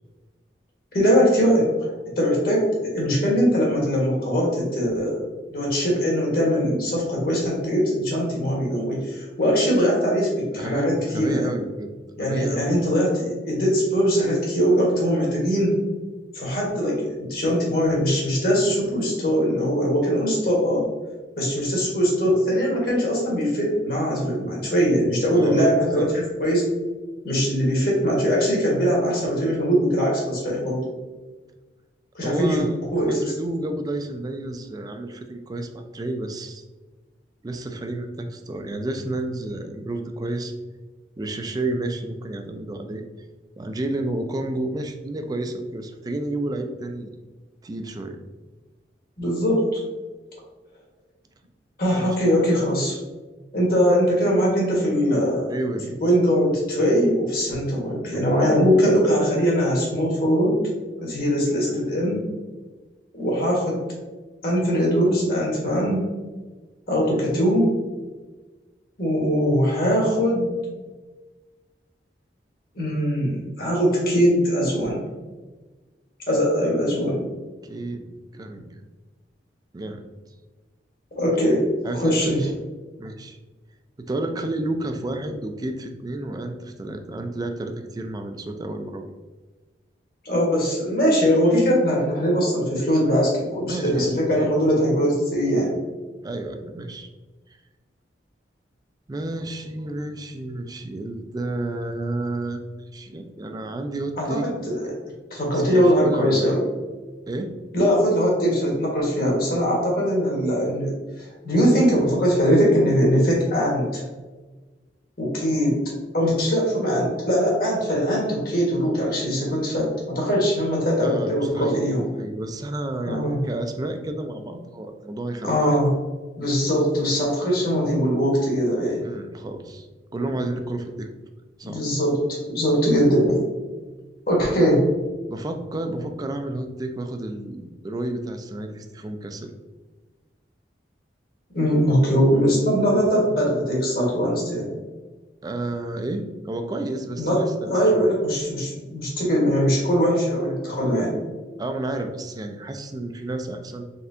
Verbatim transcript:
في لعبة كتير أنت محتاج المشكلة إن أنت لمّا لمّا قررت ت اللي هو تchip in وتعمل صفقة كويسة، أنت جبت جانتي ماريو و وactually ضيّعت عليه ك حاجات كتيرة غبية يعني. أوي بجد، يعني غبية يعني أوي. أنت ضيّعت ادّيت Spurs حاجات كتير أوي أكتر ما هُم محتاجين، فحتى like ديجانتي ماريو مش مش ده الsuperstar اللي هو هو كان all star آه، بس مش ده الsuperstar. ثانيًا ما كانش أصلًا بيfit مع مع Trey، يعني مش ده برضه آه، اللاعب اللي أنت دلوقتي بالضبط. شايفه كويس، مش اللي بيfit مع Trey. actually كان بيلعب أحسن لمّا Trey مش موجود، وبالعكس كان صحيح برضه، ما كانوش عارفين هو لمّا يcoexist. تريدوه وجابوا دايسون دانيels عامل fitting كويس مع تري، بس لسه الفريق محتاج ستار. يعني دايسون دانيels improved كويس، ريشاشي ماشي ممكن يعتمدوا عليه، مع جيلين وأوكونجو ماشي الدنيا كويسة أوكي، بس محتاجين يجيبوا لعيب تاني تقيل شوية. بالضبط. آه، ماشي. أوكي، أوكي خلاص. أنت أنت كده معاك أنت في ال في هيوارد. الpoint guard Trey وفي الcenter أوكي. أنا معايا لوكا. لوكا هاخليه أنا small forward because he is listed in. وهاخد أنثوني إدواردز أنت مان، هاخده كتو. وهاخد مم، هاخد كيت as one as a, as one. كيد كامينجهام جامد. أوكي عارفين خش أنت. ماشي. ماشي. كنت أقولك خلي لوكا في واحد وكيد في اتنين وأنت في تلاتة. أنت لعب تلاتة كتير مع مينيسوتا أول مرة دي. اه بس ماشي، هو كده كده احنا احنا بنلعب اصلا في فلويد باسكتبول، بس ماشي بس ماشي الفكره ان هم ماشي. دول هيعملوها ازاي يعني. أيوه أيوه ماشي. ماشي ماشي ماشي ال- ده ماشي. يعني أنا عندي هوت تيك. اعتقد فكرتني برضه ناقص حاجه نلعب كويسه قوي. عليه. إيه؟ لا خد الهوت تيكس نتناقش فيها، بس انا اعتقد ان ال... ان do you think لما فكرت فيها do you think ان ان فيت انت وكيد، او مش مش لا مش هم انت، لا لا انت فعلا انت وكيد ولوكا اكشلي از جود فيت. ما اعتقدش ان هم ثلاثه اه they would go حقيقي anywhere. حقيقي، بس احنا يعني اه كأسماء كده مع بعض هو الموضوع يخوف. اه بالظبط، بس ما اعتقدش ان هم they will work together يعني. امم خالص كلهم عايزين الكرة في ايديهم. صعب. بالظبط بالظبط جدا يعني. اوكي. بفكر بفكر اعمل هوت تيك واخد الروي بتاع السنة دي ستيفون كاسل. Mm, okay, it's not, not, not that bad of a take start honestly يعني. آه ايه هو كويس بس not لسه ايوه بقول لسه. لك مش مش مش تيجي يعني، مش كل وحش قوي انك تاخدها يعني. اه ما انا عارف، بس يعني حاسس ان في ناس احسن.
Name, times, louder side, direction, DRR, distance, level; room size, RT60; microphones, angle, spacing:
voice 1, 0.9-1.7 2.2-5.2 5.5-11.5 12.2-15.8 16.3-20.9 21.4-26.7 27.2-30.8 32.1-32.6 32.9-33.2 49.2-49.8 51.8-53.0 53.5-55.5 56.0-60.6 61.0-62.2 63.1-63.8 64.4-66.0 66.9-67.7 69.0-70.5 72.7-75.1 76.3-77.2 81.1-81.7 81.9-82.4 90.2-95.8 104.2-104.4 104.6-104.8 105.3-106.7 107.7-114.0 115.2-115.8 116.1-122.1 123.1-123.4 125.4-125.9 126.4-129.1 131.6-133.4 134.3-134.9 141.5-144.7 147.2-147.4 147.7-151.2, equal, 55° left, -3 dB, 1.4 m, -21 dB
voice 2, 10.5-10.9 11.1-11.9 12.2-12.7 25.3-26.0 32.2-36.6 37.4-40.5 41.2-43.0 43.6-47.1 47.6-48.2 51.9-52.2 55.5-55.9 58.1-58.2 61.5-61.8 67.2-67.3 77.6-78.8 79.7-80.0 81.8-82.5 83.0-83.4 84.0-89.0 93.7-94.5 96.2-97.1 99.1-104.4 105.5-106.5 107.3-107.5 121.0-121.9 122.1-125.5 129.0-129.9 130.1-131.1 131.6-131.8 135.3-139.5 145.4-148.1 151.6-153.9, right 2 dB, 20° right, 6 dB, 0.3 m, -31 dB
4.1 x 3.4 x 2.6 m, 1.3 s
head